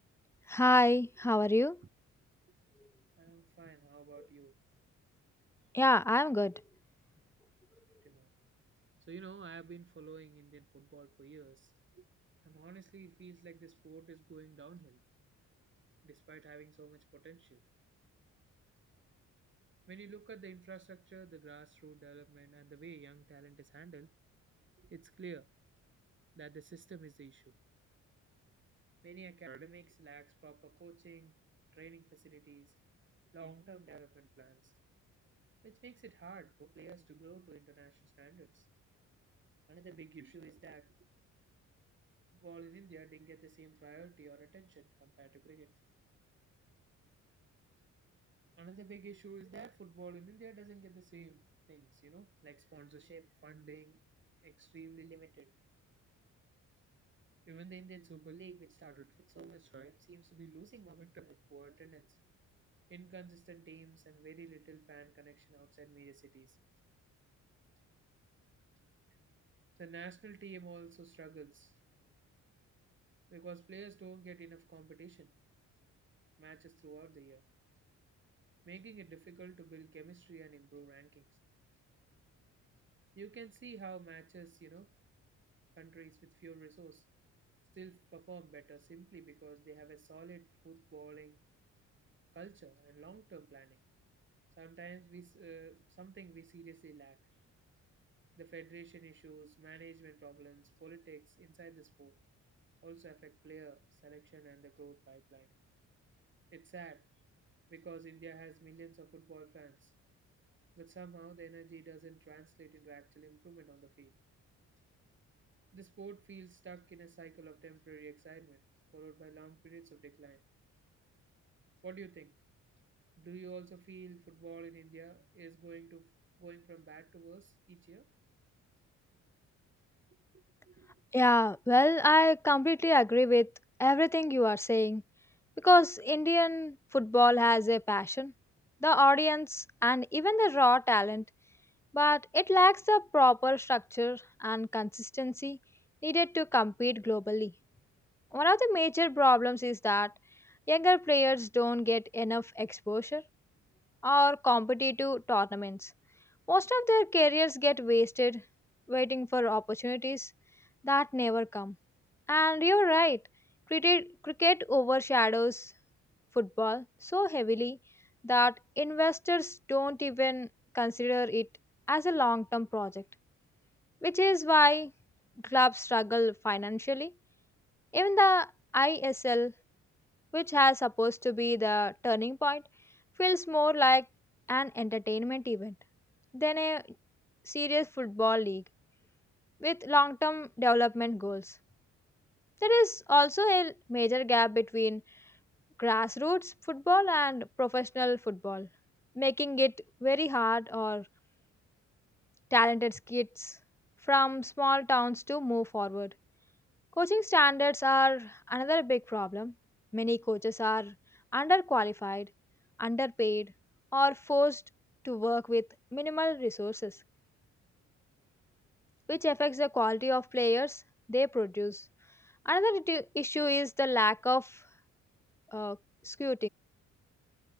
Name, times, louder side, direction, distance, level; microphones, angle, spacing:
voice 1, 0.5-1.8 5.7-6.5 131.1-133.5 133.8-135.0 135.6-138.3 138.8-141.2 141.9-145.6 146.0-147.5 148.3-150.1 150.7-153.2 154.0-155.9 156.5-158.4 158.9-160.3 160.8-161.7 162.3-163.2 163.7-165.7 166.4-167.8 168.2-170.5 170.7-171.5 171.9-173.0 174.0-174.9 175.4-177.1 177.9-179.5 180.3-182.6 183.2-184.0 184.5-185.7 186.3-186.8 187.5-188.6 189.6-191.6 192.6-195.0 195.8-198.7 199.2-199.7 200.0-201.1 202.5-203.6 204.1-206.1 207.0-209.5 209.9-210.9 211.3-212.3 212.8-213.5 213.9-214.6 215.0-217.0 219.1-220.8 221.1-221.8 222.4-224.6 225.5-225.8 226.0-226.5, left 1 dB, 10° left, 1.2 m, -27 dB
voice 2, 3.2-4.5 8.0-8.3 9.1-12.1 12.4-15.0 16.0-17.6 19.9-24.1 24.8-25.5 26.4-27.5 29.0-31.4 31.7-32.7 33.3-34.7 35.6-38.7 39.7-40.9 42.4-45.7 48.6-51.4 51.7-54.0 54.4-55.5 57.5-62.1 62.9-66.6 69.8-71.8 73.3-75.3 76.4-77.4 78.7-81.3 83.2-84.9 85.8-87.0 87.7-91.4 92.3-93.8 94.6-97.2 98.4-102.2 102.8-105.5 106.5-107.1 107.7-109.9 110.8-114.2 115.7-118.6 118.9-120.4 121.8-122.3 123.2-126.1 126.4-128.1 130.3-131.0, right 5 dB, 40° right, 7.3 m, -52 dB
cardioid pair, 90°, 30 cm